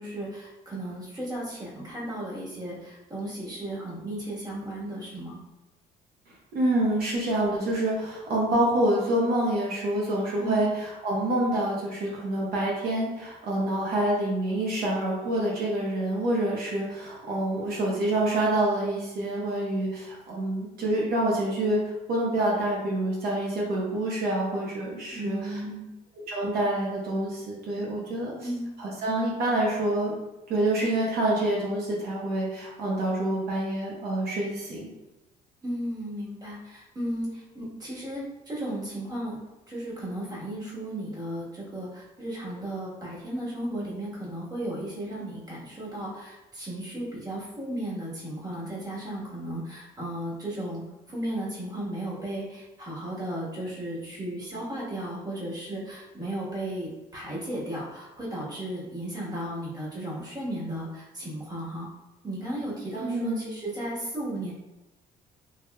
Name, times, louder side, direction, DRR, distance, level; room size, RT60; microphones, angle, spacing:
voice 1, 0.0-5.4 10.4-10.6 25.1-25.9 28.4-28.7 35.6-39.4 39.7-61.9 62.2-64.5, right 1 dB, 25° right, -6 dB, 1.3 m, -35 dB
voice 2, 6.5-25.6 26.3-28.5 28.8-30.1 30.5-34.9 63.0-63.4, right 1 dB, 65° right, -4 dB, 1.0 m, -27 dB
3.5 x 3.1 x 2.3 m, 1.0 s
cardioid pair, 110°, 17 cm